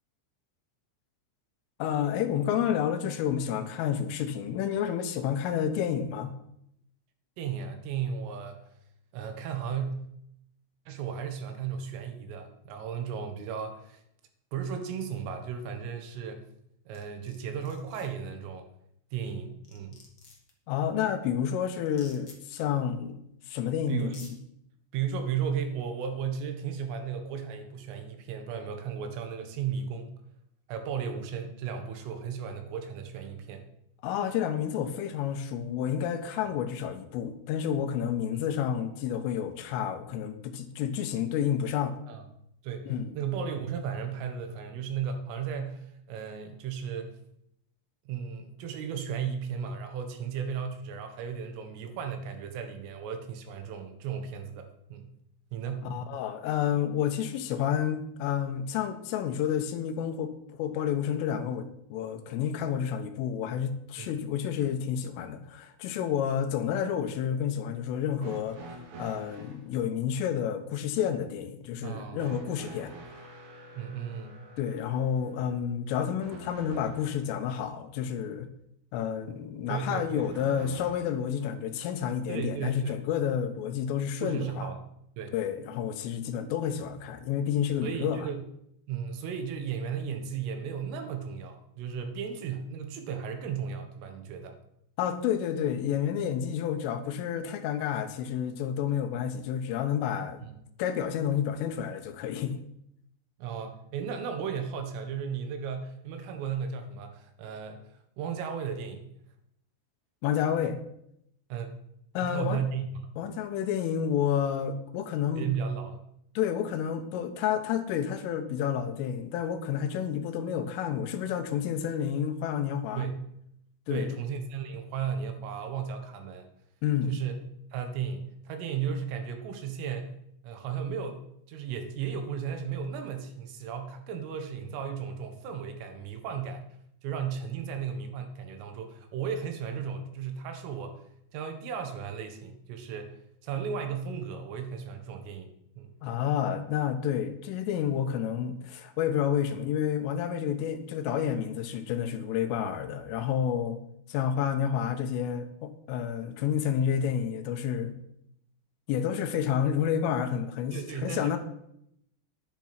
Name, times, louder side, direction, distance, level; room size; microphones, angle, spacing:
voice 1, 1.8-6.3 20.7-23.2 23.5-24.3 34.0-42.0 42.9-43.1 55.9-68.6 69.0-72.9 74.6-78.5 78.9-84.7 85.3-88.3 95.0-100.5 100.8-102.6 110.2-110.8 112.2-112.6 113.2-115.5 116.4-123.1 123.9-124.2 126.8-127.2 146.0-153.8 154.1-157.9 158.9-161.4, left 9 dB, 85° left, 3.7 m, -30 dB
voice 2, 7.4-8.7 9.1-10.0 10.9-14.0 14.5-16.4 16.9-18.7 19.1-20.0 23.9-24.2 24.9-30.2 30.7-33.6 38.4-38.5 42.1-42.3 42.6-47.1 48.1-55.1 55.5-55.9 64.0-64.1 71.8-72.3 73.8-74.4 79.7-80.2 82.3-83.0 84.2-84.8 85.2-85.3 87.8-88.4 88.9-94.6 100.4-100.6 103.4-107.9 108.2-109.1 111.5-111.8 112.2-113.2 115.4-116.0 123.0-123.2 123.9-126.5 127.1-127.4 127.7-130.1 130.4-136.6 137.0-141.0 141.3-143.2 143.4-145.9 152.6-152.7 160.7-161.4, right 7 dB, 85° right, 4.1 m, -35 dB
sound 1, 16.9-17.4 17.6-18.1 19.3-19.4 19.6-20.5 21.9-22.4 23.5-23.6 24.0-24.3, left 4 dB, 55° left, 1.2 m, -50 dB
sound 2, 68.2-69.6 72.2-77.3 80.2-81.3 82.5-82.6 83.6-83.7, right 2 dB, 50° right, 3.9 m, -47 dB
11.0 x 9.8 x 6.0 m
omnidirectional pair, 5.7 m